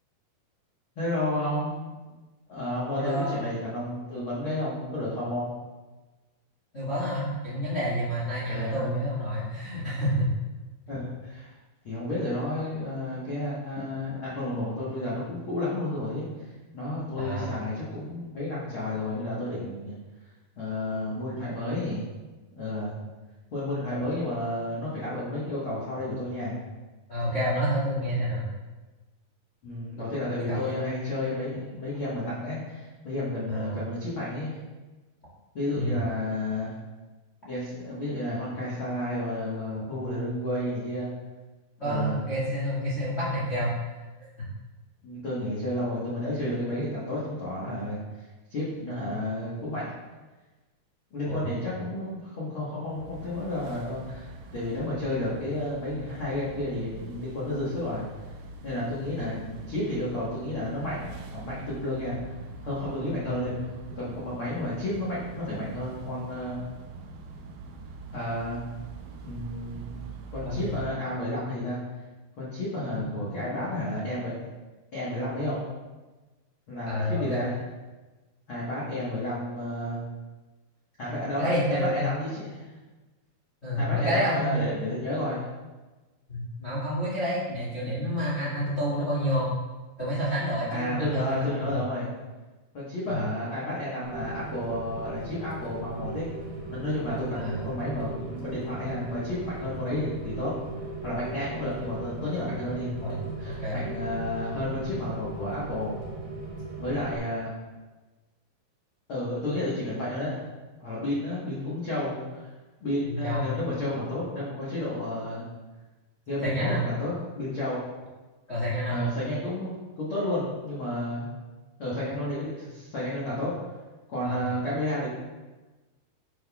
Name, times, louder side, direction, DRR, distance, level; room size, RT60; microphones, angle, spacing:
voice 1, 0.9-1.8 2.5-5.5 8.4-8.9 10.9-11.5 11.8-16.3 16.7-19.9 20.6-22.0 22.6-23.0 23.5-26.5 29.6-34.6 35.5-36.7 37.4-41.1 41.8-42.2 45.0-49.8 51.1-58.0 58.6-62.1 62.6-63.5 63.9-66.6 68.1-68.6 69.2-69.8 70.3-71.8 72.4-74.3 74.9-75.6 76.7-77.5 78.5-80.0 81.0-82.7 83.8-85.4 90.7-92.1 92.7-96.3 96.7-100.5 101.0-106.0 106.8-107.5 109.1-110.4 110.8-112.4 112.8-115.5 116.3-117.8 118.9-121.3 121.8-123.5 124.1-125.1, left 1 dB, 75° left, -8 dB, 1.2 m, -31 dB
voice 2, 3.0-3.4 6.7-10.3 17.2-17.6 27.1-28.4 30.5-30.6 33.5-33.8 35.7-35.9 41.8-43.7 51.2-51.5 70.4-70.7 76.8-77.4 81.4-82.0 83.6-84.8 86.3-89.5 90.0-91.7 97.3-97.7 103.0-103.2 103.4-103.8 113.0-113.5 116.4-116.8 118.5-119.0 124.2-124.4, equal, 55° left, -9 dB, 0.7 m, -29 dB
sound 1, 52.8-70.9, right 3 dB, 85° right, 2.0 m, -44 dB
Rain, 94.0-107.2, right 3 dB, 65° right, 2.7 m, -38 dB
9.3 x 5.8 x 2.4 m, 1.2 s
omnidirectional pair, 4.8 m